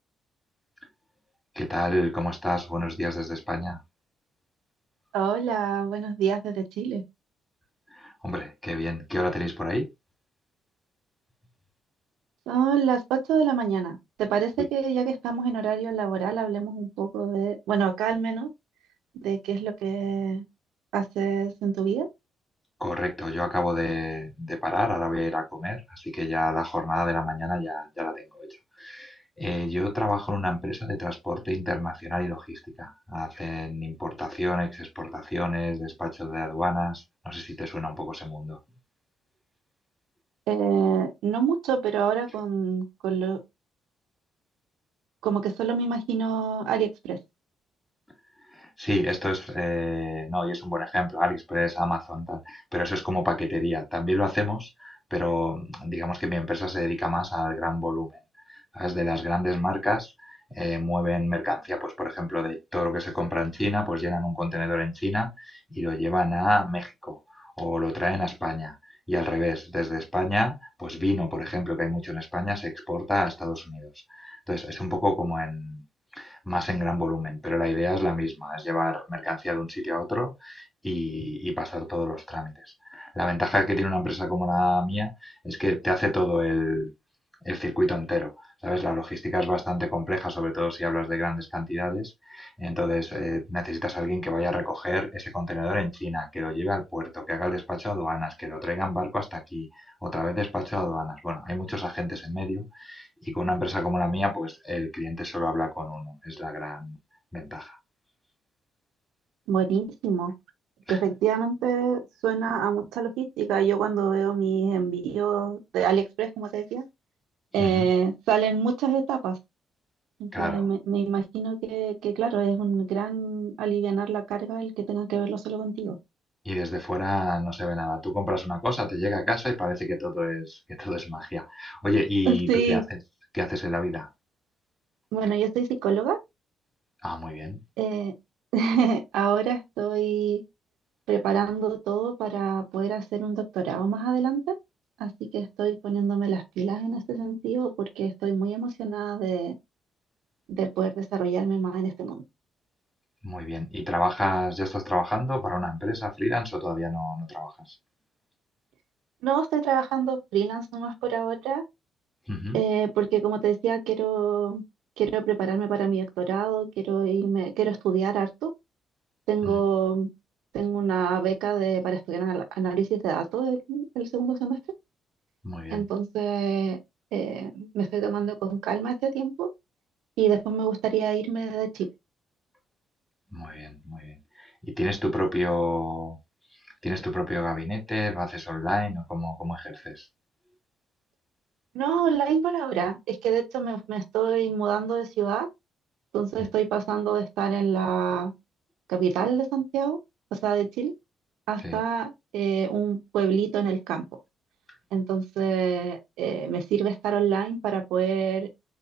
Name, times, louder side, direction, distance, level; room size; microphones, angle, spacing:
voice 1, 1.6-3.8 7.9-9.9 22.8-38.6 48.5-58.2 58.5-68.8 69.1-75.8 76.1-86.9 87.4-107.0 107.3-107.8 110.9-111.0 117.6-117.9 120.3-120.7 126.4-133.0 133.3-134.1 137.0-137.6 153.2-157.5 162.3-162.6 169.4-169.6 175.4-175.8 183.3-186.2 186.8-190.1 196.4-196.5 201.6-201.8, left 1 dB, 10° left, 2.1 m, -29 dB
voice 2, 5.1-7.0 12.5-18.5 19.2-20.4 20.9-22.1 40.5-43.4 45.2-47.2 109.5-110.3 110.9-116.8 117.5-119.4 120.2-126.0 132.3-132.8 135.1-136.2 137.8-138.1 138.5-140.4 141.1-144.6 145.0-149.5 150.5-152.2 159.2-161.6 162.5-164.6 165.0-168.5 169.3-170.1 170.5-174.6 175.7-176.8 177.1-179.5 180.2-181.9 191.7-195.5 196.1-198.3 198.9-200.0 200.3-200.9 201.5-204.1 204.9-208.5, right 7 dB, 90° right, 0.6 m, -26 dB
4.1 x 3.2 x 2.4 m
cardioid pair, 90°, 0 cm